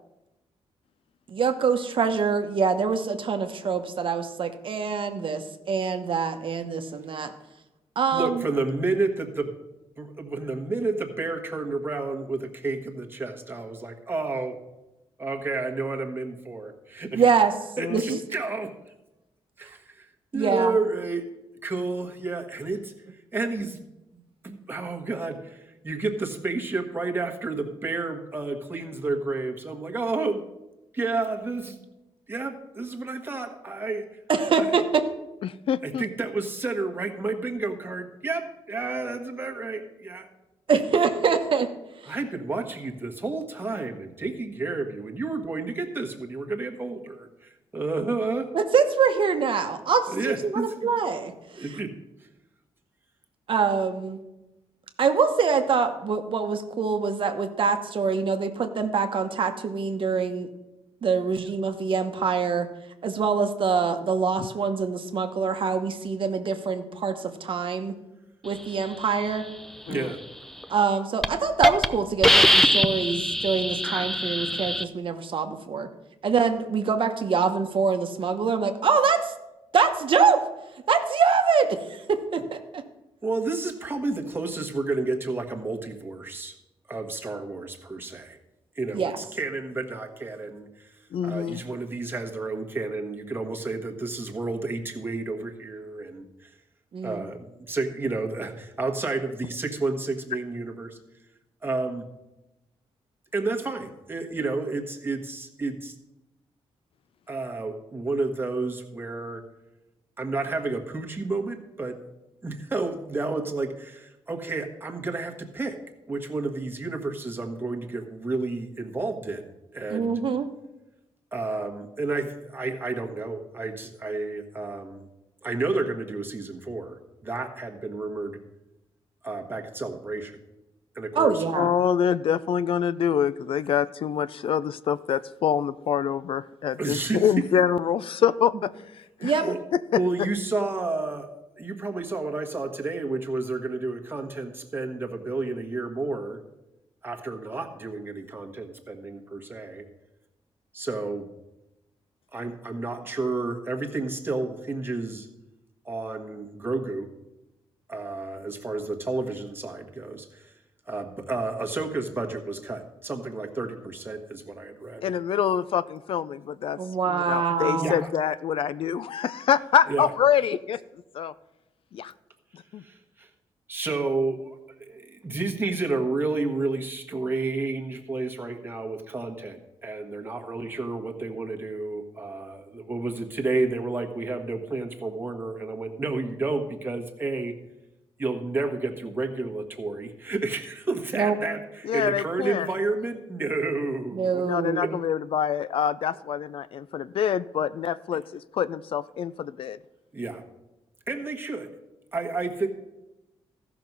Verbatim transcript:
Yoko's treasure. Yeah, there was a ton of tropes that I was like, and this, and that, and this, and that. Um, Look, from the minute that the when the minute the bear turned around with a cake in the chest, I was like, oh, okay, I know what I'm in for. Yes. And just go. Yeah. All right, cool. Yeah, and it's and he's oh god, you get the spaceship right after the bear uh, cleans their graves. I'm like, oh yeah, this yeah, this is what I thought. I. I I think that was center right in my bingo card. Yep, yeah, that's about right. Yeah. I've been watching you this whole time and taking care of you, and you were going to get this when you were going to get older. Uh-huh. But since we're here now, I'll just teach you how to play. um, I will say I thought what, what was cool was that with that story, you know, they put them back on Tatooine during the regime of the Empire, as well as the the Lost Ones and the Smuggler, how we see them in different parts of time with the Empire. Yeah. Um, so I thought that was cool to get different stories during this time period with characters we never saw before. And then we go back to Yavin four and the Smuggler. I'm like, oh, that's that's dope. That's Yavin. Well, this is probably the closest we're going to get to like a multiverse of Star Wars per se. You know, yes. It's canon but not canon. Mm-hmm. Uh, each one of these has their own canon. You could almost say that this is World eight twenty-eight over here, and mm-hmm. uh, so you know, the, outside of the six one six main universe, um, and that's fine. It, you know, it's it's it's uh, one of those where I'm not having a Poochie moment, but now now it's like, okay, I'm gonna have to pick which one of these universes I'm going to get really involved in, and. Mm-hmm. Um, and I, I, I don't know. I, I, um, I know they're going to do a season four. That had been rumored uh, back at Celebration, and of course, oh, yeah. oh they're definitely going to do it because they got too much other stuff that's falling apart over at this in general. So, yep. Well, you saw, you probably saw what I saw today, which was they're going to do a content spend of a billion a year more after not doing any content spending per se. So I'm I'm not sure. Everything still hinges on Grogu uh, as far as the television side goes. Uh, uh, Ahsoka's budget was cut something like thirty percent is what I had read. In the middle of the fucking filming, but that's wow. You know, they said yeah. that what I knew yeah. already. So yeah. So Disney's in a really, really strange place right now with content, and they're not really sure what they want to do. Uh, what was it today? They were like, we have no plans for Warner. And I went, no, you don't, because A, you'll never get through regulatory. that, that, yeah, in the current can. environment, no. no. No, they're not going to be able to buy it. Uh, that's why they're not in for the bid, but Netflix is putting themselves in for the bid. Yeah, and they should. I, I think...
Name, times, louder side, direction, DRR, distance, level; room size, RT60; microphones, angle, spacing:
voice 1, 1.3-7.3 8.0-8.5 17.1-17.5 17.9-18.0 20.3-20.7 34.3-35.0 40.7-41.7 42.0-42.1 48.5-51.8 53.5-54.2 55.0-60.5 61.0-62.7 63.0-68.0 68.4-69.5 70.7-75.9 76.2-79.3 79.7-80.4 80.9-82.8 88.9-89.1 96.9-97.2 119.9-120.5 131.1-131.7 139.2-139.5 166.8-167.9 191.1-191.3 194.1-195.0, right 5 dB, 55° right, 7 dB, 1.0 m, -24 dB
voice 2, 8.1-9.5 10.0-14.6 15.2-17.2 17.8-18.7 19.6-20.1 20.3-21.2 21.6-22.9 23.3-23.9 24.4-30.4 30.9-31.8 32.3-34.0 34.6-34.7 35.8-40.3 42.1-48.5 50.1-50.7 51.5-51.9 69.9-70.2 83.2-86.5 86.9-88.4 88.7-91.0 91.2-96.5 97.0-101.0 101.6-102.0 103.3-105.9 107.3-109.4 110.2-112.0 112.4-115.8 116.1-120.2 121.3-125.1 125.4-128.4 129.2-130.4 130.9-131.4 136.8-137.3 139.4-139.6 139.9-141.3 141.6-146.4 147.0-149.8 150.7-151.3 152.3-155.3 155.8-157.1 157.9-160.5 160.9-165.1 167.7-168.1 169.9-170.1 172.8-173.3 173.7-174.5 174.9-187.5 188.2-194.4 200.1-200.4 201.1-201.7 202.1-202.7, right 3 dB, 20° right, 2 dB, 1.4 m, -31 dB
voice 3, 17.8-18.2 35.4-36.0 64.4-64.5 69.9-70.1 91.1-91.6 131.5-139.4 139.7-140.0 165.0-166.8 167.1-170.8 171.1-171.3 171.9-172.1 172.5-172.8 191.8-192.7 194.4-199.8, left 8 dB, 60° left, 17 dB, 0.3 m, -25 dB
Hiss, 70.6-70.8 71.2-71.3 71.6-71.9 72.2-74.8, equal, 5° left, 0.5 m, -21 dB
14.0 x 6.1 x 5.4 m, 0.97 s
cardioid pair, 100°, 10 cm